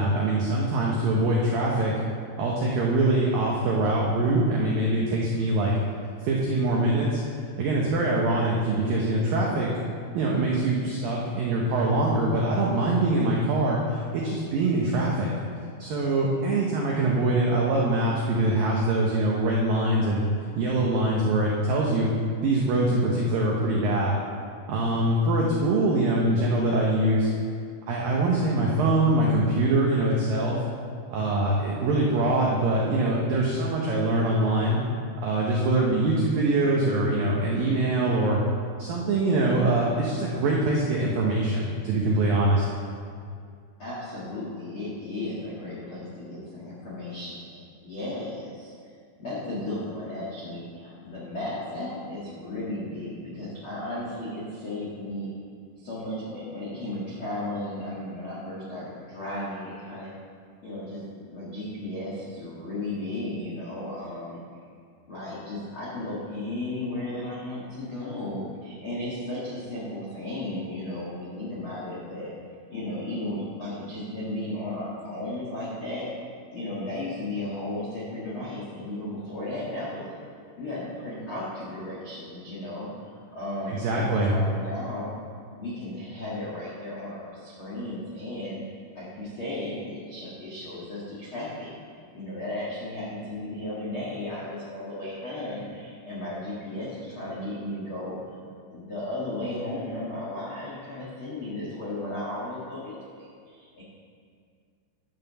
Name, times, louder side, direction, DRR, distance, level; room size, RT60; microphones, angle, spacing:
voice 1, 0.0-1.9 2.4-5.7 6.2-7.2 7.6-9.7 10.1-13.8 14.1-15.3 15.8-20.2 20.6-22.1 22.4-24.1 24.7-27.3 27.9-30.6 31.1-34.8 35.2-38.4 38.8-42.6 83.7-84.4, right 2 dB, 85° right, -3 dB, 2.0 m, -23 dB
voice 2, 43.8-48.7 49.2-55.3 55.8-60.1 60.6-64.4 65.1-72.3 72.7-76.1 76.5-80.2 80.6-85.1 85.6-88.6 88.9-91.7 92.1-98.3 98.7-103.8, left 1 dB, 75° left, -8 dB, 1.2 m, -35 dB
11.5 x 5.7 x 6.8 m, 2.2 s
omnidirectional pair, 5.6 m